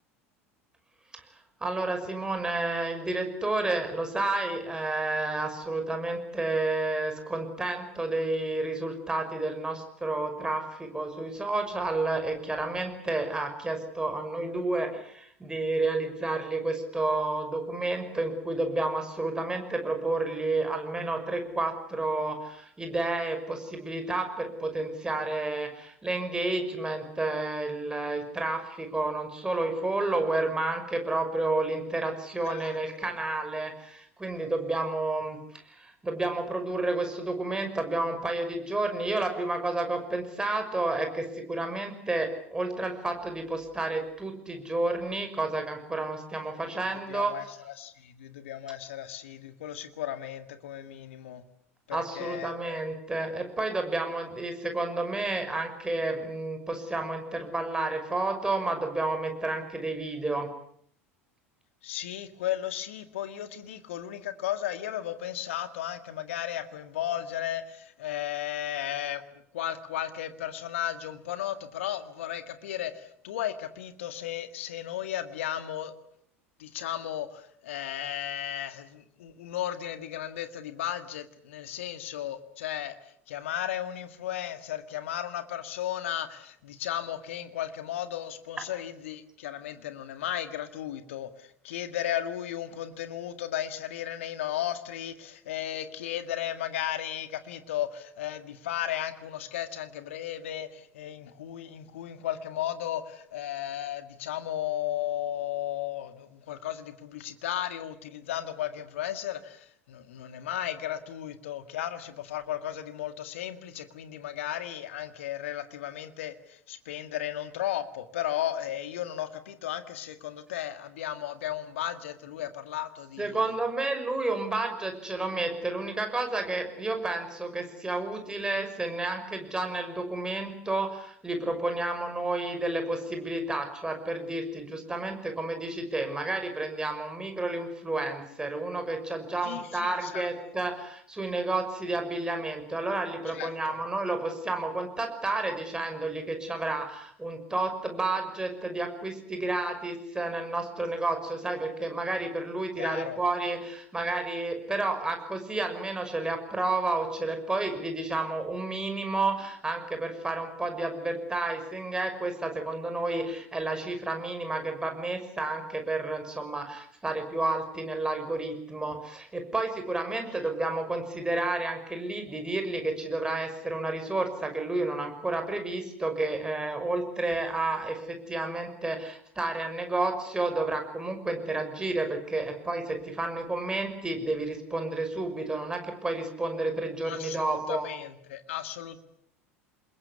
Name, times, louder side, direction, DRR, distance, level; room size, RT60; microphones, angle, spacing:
voice 1, 1.6-47.3 51.9-60.5 123.2-187.9, right 2 dB, 10° right, 5 dB, 5.9 m, -31 dB
voice 2, 32.4-33.1 46.6-46.8 47.1-51.4 51.9-52.8 61.8-69.2 69.5-75.9 76.6-82.9 83.3-123.4 139.4-140.3 143.3-143.8 152.8-153.2 170.3-170.4 187.0-189.0, left 11 dB, 65° left, 10 dB, 1.9 m, -35 dB
27.0 x 21.5 x 8.4 m, 0.66 s
figure-of-eight pair, 75°, 7 cm